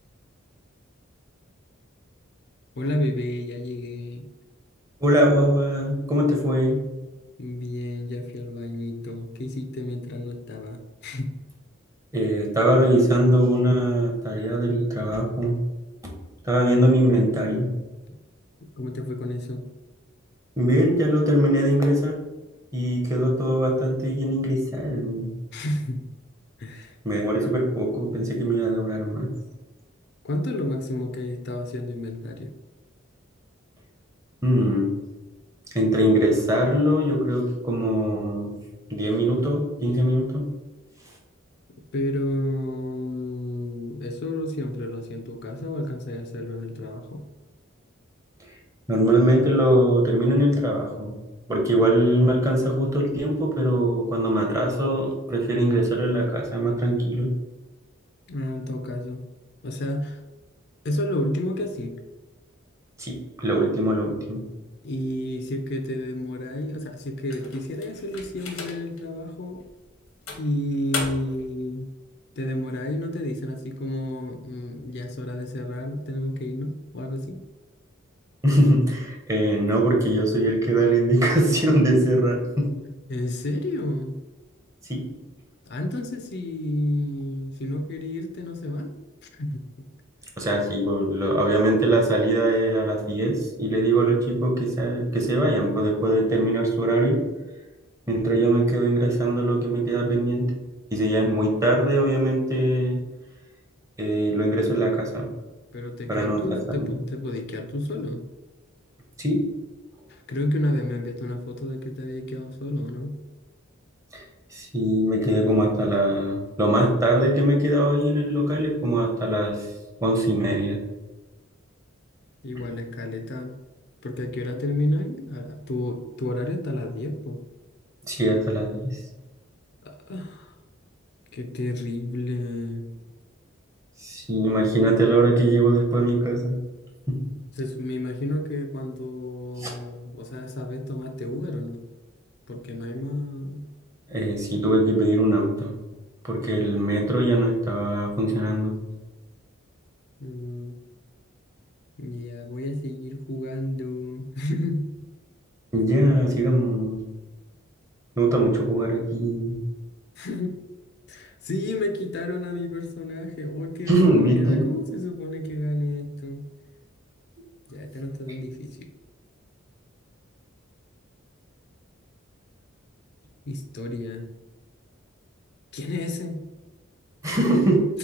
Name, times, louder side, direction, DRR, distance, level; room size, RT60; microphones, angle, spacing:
voice 1, 2.8-4.3 7.4-11.3 18.1-18.2 18.8-19.7 25.5-26.1 26.6-27.0 30.2-32.5 41.9-47.2 58.3-59.2 59.6-60.2 60.8-62.0 64.8-69.6 70.4-71.9 72.4-77.4 83.1-84.2 85.7-89.0 89.2-89.9 105.7-108.2 110.1-113.2 122.4-123.6 124.0-127.4 129.8-130.6 131.3-132.9 137.6-141.8 142.5-143.6 150.2-150.8 152.0-154.9 160.2-160.6 161.1-166.5 167.7-168.9 173.5-174.3 175.7-176.4, left 1 dB, 55° left, 5 dB, 0.4 m, -30 dB
voice 2, 5.0-6.8 12.1-15.6 16.4-17.7 20.6-22.2 22.7-25.3 27.0-29.3 34.4-34.9 35.7-38.6 38.9-40.5 48.9-51.2 51.5-57.3 63.0-64.4 78.4-82.7 84.9-85.1 90.4-97.2 98.1-100.5 100.9-103.0 104.0-105.3 106.1-106.4 106.8-106.9 109.2-109.4 114.1-114.2 114.5-119.6 120.0-120.8 128.1-129.0 134.0-136.6 137.1-137.3 139.6-139.7 144.1-145.7 146.2-148.7 155.7-157.0 158.2-159.6 163.9-164.7 177.2-177.8, right 1 dB, 15° right, 0 dB, 0.7 m, -22 dB
Door Open Close Interior, 67.3-69.0 69.5-69.7 70.3-71.5, left 4 dB, 80° left, 0.8 m, -35 dB
3.6 x 3.0 x 3.8 m, 1.1 s
head